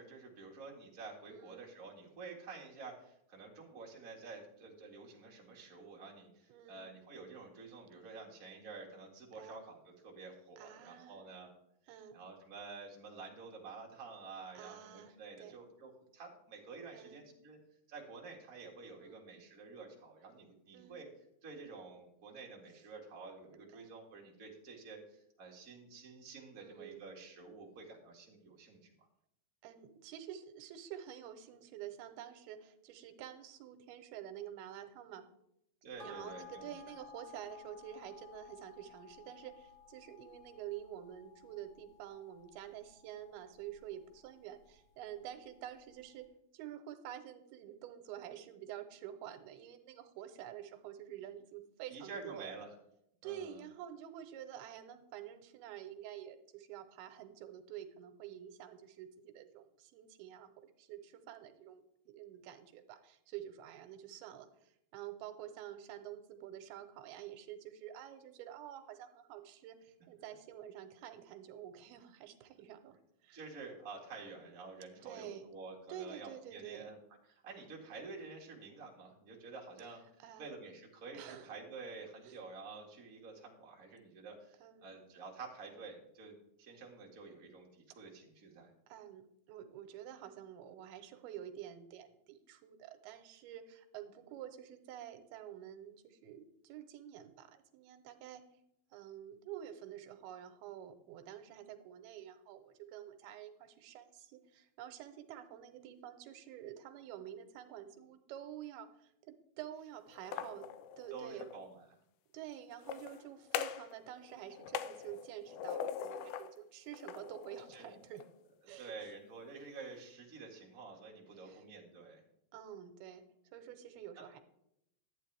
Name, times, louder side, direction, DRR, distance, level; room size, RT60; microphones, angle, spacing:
voice 1, 0.0-11.5 12.1-17.6 17.9-21.1 21.4-29.1 35.8-36.7 51.9-52.7 53.2-53.6 73.3-77.0 77.2-88.7 110.3-110.4 111.1-111.9 117.7-117.9 118.8-122.2 124.2-124.3, right 4 dB, 30° right, -1 dB, 1.7 m, -50 dB
voice 2, 1.3-1.7 6.5-6.9 9.4-9.6 10.6-11.2 11.9-12.2 14.5-15.6 16.9-17.3 19.0-19.3 20.7-21.0 23.7-23.9 26.6-27.0 29.6-35.2 36.0-46.3 46.5-52.5 53.2-61.8 62.1-73.0 73.2-73.4 75.0-75.5 75.9-76.9 80.2-80.7 81.1-81.5 82.2-82.4 84.6-85.1 87.3-87.4 88.9-89.2 89.5-98.4 98.9-110.7 111.0-111.5 112.3-118.2 118.7-119.1 121.3-121.6 122.5-123.2 123.5-124.4, right 10 dB, 90° right, 9 dB, 2.7 m, -49 dB
sound 1, 36.0-44.7 45.1-45.2, left 5 dB, 40° left, 1.1 m, -56 dB
sound 2, 110.1-111.6 112.7-113.9 114.2-116.5 116.9-118.3, left 8 dB, 80° left, 2.3 m, -42 dB
12.0 x 8.9 x 3.4 m, 0.77 s
omnidirectional pair, 4.4 m